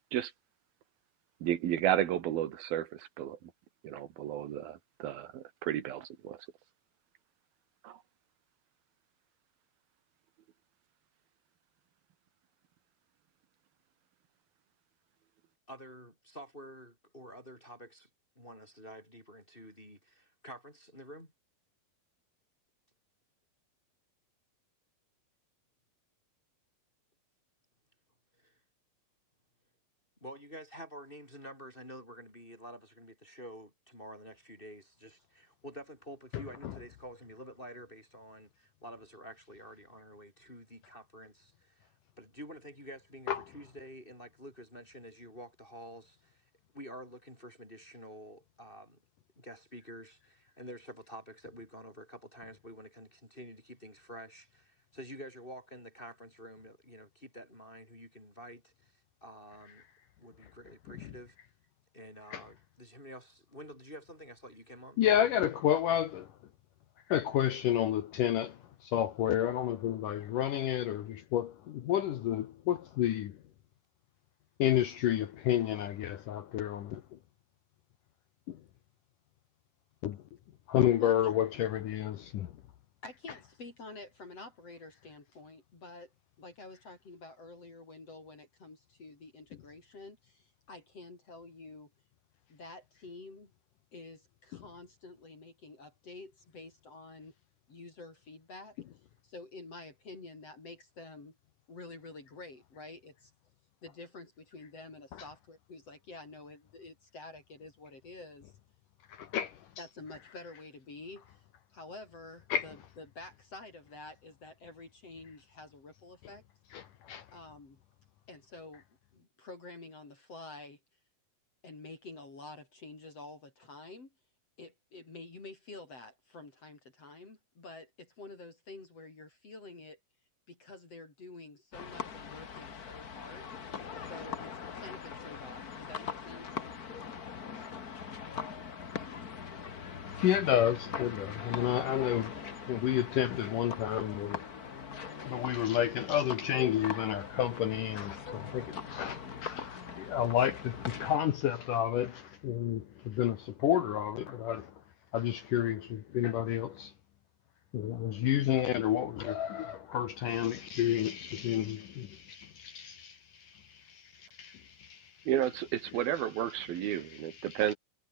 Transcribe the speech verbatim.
just you you got to go below the surface, below you know below the the pretty bells and whistles. Other software or other topics want us to dive deeper into the conference in the room? Well, you guys have our names and numbers. I know that we're going to be, a lot of us are going to be at the show tomorrow in the next few days. Just, we'll definitely pull up with you. I know today's call is going to be a little bit lighter based on a lot of us are actually already on our way to the conference. But I do want to thank you guys for being here for Tuesday. And like Lucas mentioned, as you walk the halls, we are looking for some additional um, guest speakers. And there's several topics that we've gone over a couple times, but we want to kind of continue to keep things fresh. So as you guys are walking the conference room, you know, keep that in mind, who you can invite. Um, would be greatly appreciative. And uh, did you have anything else? Wendell, did you have something? I saw you came on. Yeah, I got a quote. Well, I got a question on the tenant software. I don't know if anybody's running it or just what. What is the what's the industry opinion, I guess, out there on it? Hummingbird or whichever it is. I can't speak on it from an operator standpoint, but like I was talking about earlier, Wendell, when it comes to the integration, I can tell you that team is constantly making updates based on user feedback. So in my opinion, that makes them really, really great, right? It's the difference between them and a software who's like, yeah, no, it, it's static, it is what it is. That's a much better way to be. However, the, the backside of that is that every change has a ripple effect. Um, and so programming on the fly and making a lot of changes all the time, it, it may you may feel that from time to time, but it's one of those things where you're feeling it because they're doing so much and working so hard that it's kind of a trade-off. Does that make sense? Yeah, it does. It does. I mean, I, I know we attempted one time, but we were making other changes within our company, and so I think it, I like the, the concept of it, and have been a supporter of it. But I, I'm just curious if anybody else was using it, or what was their first-hand experience with it. You know, it's it's whatever works for you, and it depends.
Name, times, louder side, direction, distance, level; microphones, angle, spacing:
voice 1, 1.4-3.4 3.8-6.4 7.8-8.0 165.3-167.8, right 11 dB, 75° right, 3.6 m, -32 dB
voice 2, 15.7-18.1 18.4-21.3 28.4-28.6 30.2-46.5 46.7-49.0 49.4-59.9 60.2-61.4 61.9-65.0, equal, 10° left, 7.9 m, -49 dB
voice 3, 65.0-66.3 67.1-73.4 74.6-77.2 78.5-78.6 80.0-80.2 80.7-82.5 109.1-109.7 112.5-112.7 116.7-117.3 140.2-142.4 142.7-144.4 145.2-154.8 155.1-156.9 157.7-165.3 166.8-167.6, left 11 dB, 65° left, 2.6 m, -31 dB
voice 4, 81.0-81.3 83.0-86.1 86.4-91.9 92.5-93.5 93.9-97.3 97.7-98.8 99.2-101.4 101.7-103.3 103.8-108.5 109.8-111.4 111.7-116.4 117.3-117.8 118.3-118.8 119.1-120.8 121.6-124.1 124.6-130.0 130.5-136.6, left 3 dB, 40° left, 6.1 m, -49 dB
sound 1, 131.7-151.2, left 6 dB, 85° left, 0.8 m, -42 dB
omnidirectional pair, 4.3 m